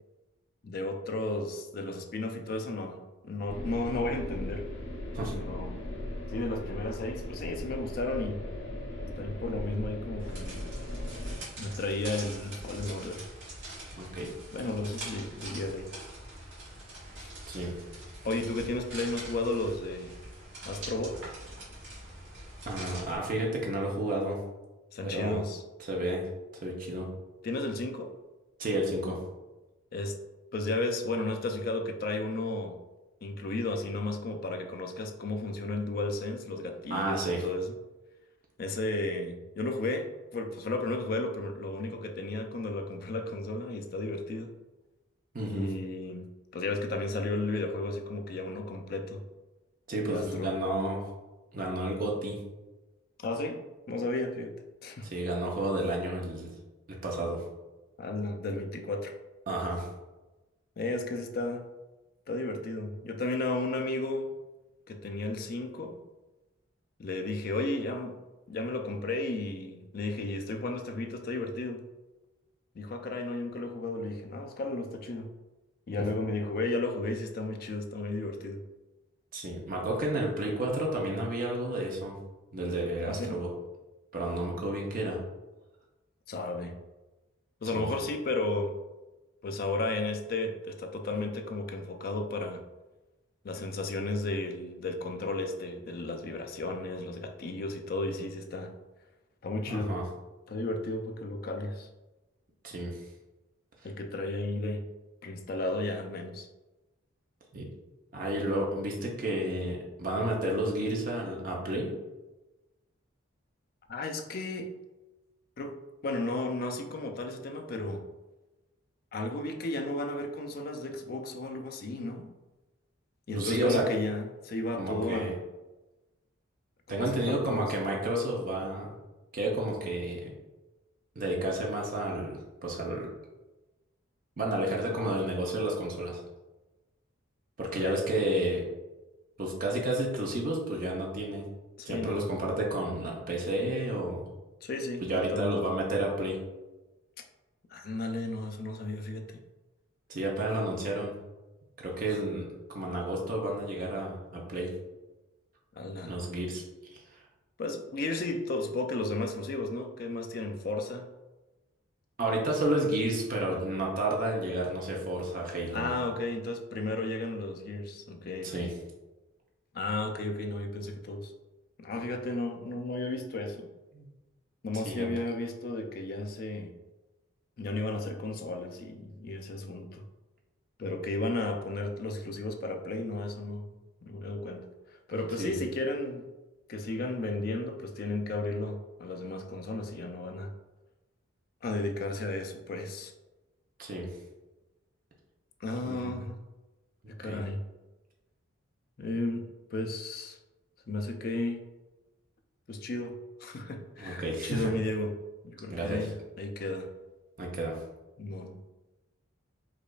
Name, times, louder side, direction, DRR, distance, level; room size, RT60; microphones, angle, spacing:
voice 1, 0.6-4.7 5.3-5.8 6.3-8.4 9.0-10.6 11.6-13.2 14.5-15.9 17.2-17.3 18.2-20.1 20.6-21.3 24.9-25.6 27.4-28.1 29.9-30.2 30.5-32.8 33.2-37.7 38.6-44.5 45.5-46.3 46.5-49.2 50.0-50.6 53.2-53.6 53.9-54.5 54.8-55.1 58.0-59.1 60.8-61.7 62.3-64.3 64.9-66.0 67.0-68.2 68.5-71.8 72.8-75.3 75.9-78.6 83.0-83.3 86.3-86.8 87.6-88.8 89.4-92.6 93.4-98.7 99.4-99.9 100.5-101.9 103.8-104.8 105.2-106.5 113.9-114.7 115.6-118.0 119.1-122.3 123.3-125.4 126.9-127.7 137.8-138.0 141.8-142.2 144.6-145.6 147.7-149.4 152.1-152.2 155.7-156.2 157.6-161.1 165.7-168.7 169.7-171.3 171.8-173.7 174.6-176.7 177.6-180.0 180.8-183.7 184.0-186.3 186.7-190.6 191.6-193.1 195.6-196.4 197.2-197.6 199.0-200.4 200.9-201.6 202.7-205.1 205.4-206.9 208.2-208.6, left 2 dB, 45° left, 5 dB, 0.3 m, -34 dB
sound 1, 3.5-11.4, left 1 dB, 80° left, 1.4 m, -38 dB
sound 2, 10.2-23.2, right 1 dB, 60° right, 1.5 m, -44 dB
voice 2, 14.0-14.3 17.5-17.8 22.7-24.4 25.0-25.4 25.9-26.3 26.6-27.1 28.6-29.2 36.9-37.4 45.3-45.7 49.9-51.0 51.5-52.4 55.0-56.5 57.0-57.4 59.5-59.9 76.0-76.1 79.3-82.2 82.5-83.5 84.1-85.2 87.7-87.9 99.7-100.0 102.6-103.0 107.5-107.7 108.1-111.9 123.3-123.8 124.8-125.3 126.9-128.9 129.3-130.3 131.2-133.1 134.4-136.2 137.6-138.6 139.4-141.5 141.8-144.3 145.0-146.4 150.1-151.2 151.8-154.7 156.0-157.2 162.2-165.9 168.4-168.7 173.9-174.1 174.8-175.1 185.4-185.6 193.8-194.1 195.8-196.2 197.2-197.4 204.0-204.7 205.7-206.1 207.4-207.8, right 1 dB, 40° right, -1 dB, 0.6 m, -31 dB
4.8 x 2.4 x 2.3 m, 1.1 s
head